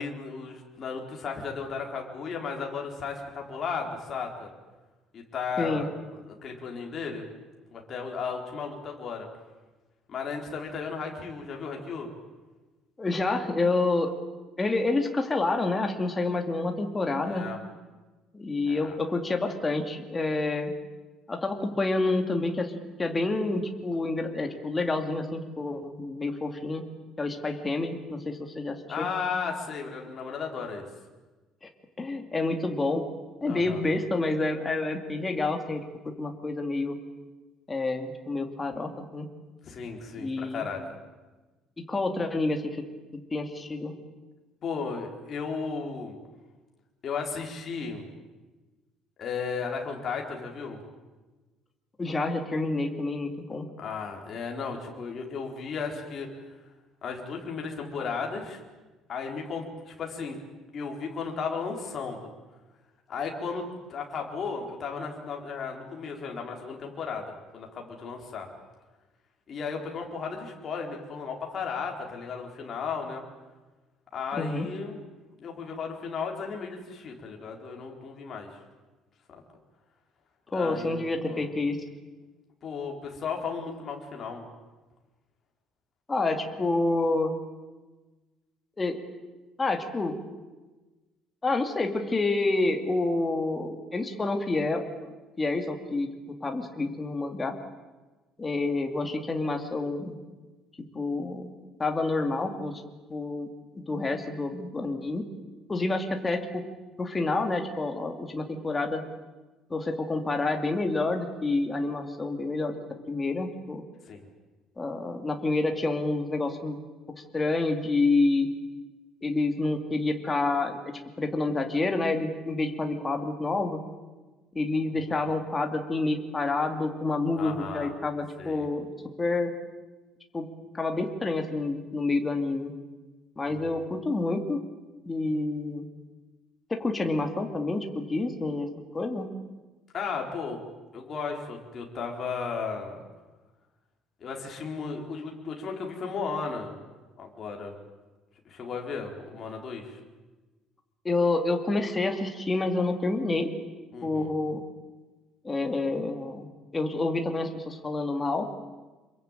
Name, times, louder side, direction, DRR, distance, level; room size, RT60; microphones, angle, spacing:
voice 1, 0.0-4.5 5.1-5.9 6.3-7.3 7.7-9.3 10.1-12.1 17.3-17.6 18.7-19.0 28.9-30.8 33.5-33.8 39.6-41.0 44.6-46.1 47.0-48.0 49.2-50.8 53.8-56.3 57.0-58.6 59.1-60.4 60.7-62.2 63.1-67.3 67.5-68.5 69.5-73.2 74.1-75.0 75.4-78.6 79.3-79.4 80.5-81.5 82.6-84.4 114.1-114.2 127.4-127.9 128.4-128.7 133.4-133.8 139.9-140.6 140.9-143.0 144.2-146.7 147.2-147.7 148.4-150.0 153.9-154.3, left 5 dB, 30° left, 1 dB, 4.4 m, -35 dB
voice 2, 13.0-14.1 14.6-17.4 18.3-20.7 21.3-22.7 23.0-26.8 27.2-29.1 31.6-31.7 32.0-33.0 33.4-37.0 37.7-39.3 40.2-40.6 41.9-42.8 43.3-43.9 52.0-53.7 74.3-74.7 80.5-81.8 86.1-87.3 88.8-89.0 89.6-90.2 91.4-94.8 95.4-97.5 98.4-100.1 100.9-101.5 101.8-102.8 103.1-103.5 103.9-105.3 105.7-106.6 107.0-109.0 109.7-112.7 113.1-113.8 114.8-116.8 117.3-118.5 119.2-120.8 121.2-123.8 124.5-128.9 129.2-129.5 130.3-130.5 130.7-132.7 133.4-134.6 135.1-135.9 136.7-138.7 138.9-139.3 151.0-153.5 154.0-154.6 155.4-156.5 156.7-158.5, left 2 dB, 15° left, 5 dB, 2.5 m, -28 dB
27.0 x 22.5 x 9.1 m, 1.2 s
cardioid pair, 175°, 0 cm